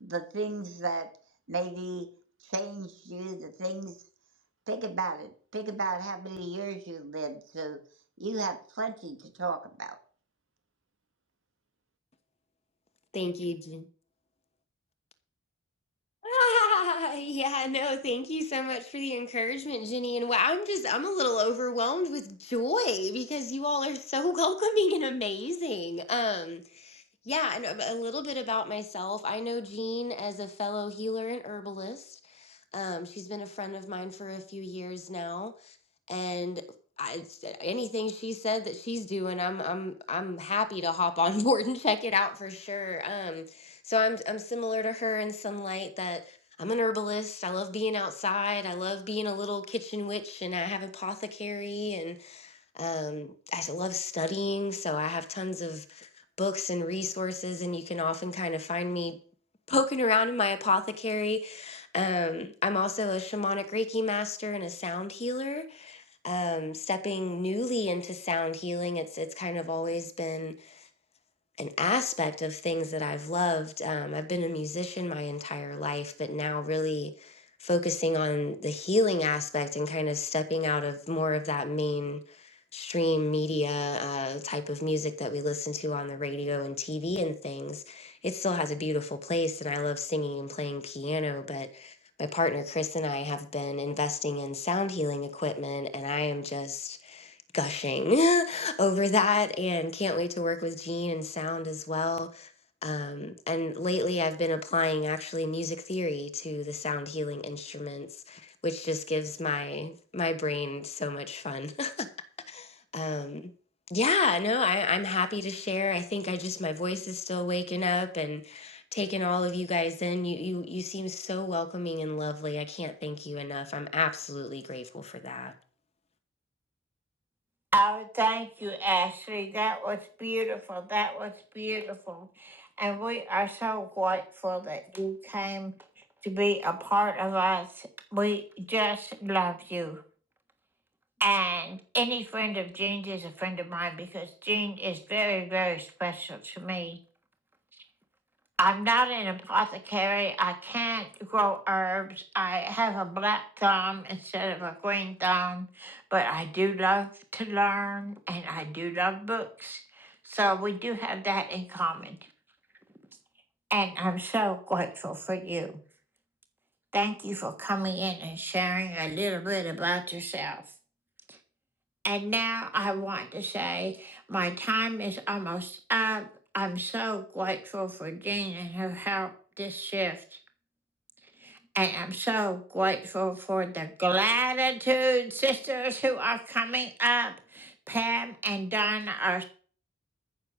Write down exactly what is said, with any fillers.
the things that maybe changed you, the things, think about it. Think about how many years you lived, so you have plenty to talk about. Thank you, Jen. Yeah, no, thank you so much for the encouragement, Jenny. And wow, I'm just, I'm a little overwhelmed with joy because you all are so welcoming and amazing. Um, yeah, and a little bit about myself. I know Jean as a fellow healer and herbalist. Um, she's been a friend of mine for a few years now, and I, anything she said that she's doing, I'm, I'm, I'm happy to hop on board and check it out for sure. Um, so I'm, I'm similar to her in some light that I'm an herbalist. I love being outside. I love being a little kitchen witch, and I have apothecary, and um, I love studying. So I have tons of books and resources, and you can often kind of find me poking around in my apothecary. Um, I'm also a shamanic Reiki master and a sound healer. Um, stepping newly into sound healing, it's it's kind of always been an aspect of things that I've loved. Um, I've been a musician my entire life, but now really focusing on the healing aspect and kind of stepping out of more of that mainstream media uh, type of music that we listen to on the radio and T V and things. It still has a beautiful place, and I love singing and playing piano, but my partner Chris and I have been investing in sound healing equipment, and I am just gushing over that and can't wait to work with Jean and sound as well. Um, and lately I've been applying actually music theory to the sound healing instruments, which just gives my my brain so much fun. um, yeah, no, I, I'm happy to share. I think I just, my voice is still waking up and taking all of you guys in. You, you, you seem so welcoming and lovely. I can't thank you enough. I'm absolutely grateful for that. Oh, thank you, Ashley. That was beautiful. That was beautiful. And we are so grateful that you came to be a part of us. We just love you. And any friend of Jean's is a friend of mine because Jean is very, very special to me. I'm not an apothecary. I can't grow herbs. I have a black thumb instead of a green thumb, but I do love to learn and I do love books. So we do have that in common. And I'm so grateful for you. Thank you for coming in and sharing a little bit about yourself. And now I want to say my time is almost up. I'm so grateful for Jean and her help this shift. And I'm so grateful for the Gratitude sisters who are coming up. Pam and Donna are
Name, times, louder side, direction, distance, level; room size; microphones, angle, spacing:
voice 1, 0.0-1.1 1.5-2.1 2.4-4.0 4.7-7.8 8.2-10.0, right 3 dB, 85° right, 1.8 m, -34 dB
voice 2, 13.1-13.9 16.2-35.7 36.1-36.6 37.0-56.1 56.4-59.2 59.7-70.9 71.6-102.5 102.8-112.1 112.5-113.5 113.9-125.5, left 3 dB, 30° left, 1.1 m, -30 dB
voice 3, 127.7-135.7 136.2-140.0 141.2-147.0 148.6-162.2 163.7-165.8 166.9-170.6 171.3-171.4 172.0-176.3 176.5-180.2 181.4-189.4, right 1 dB, 10° right, 1.4 m, -29 dB
14.5 x 6.7 x 6.1 m
head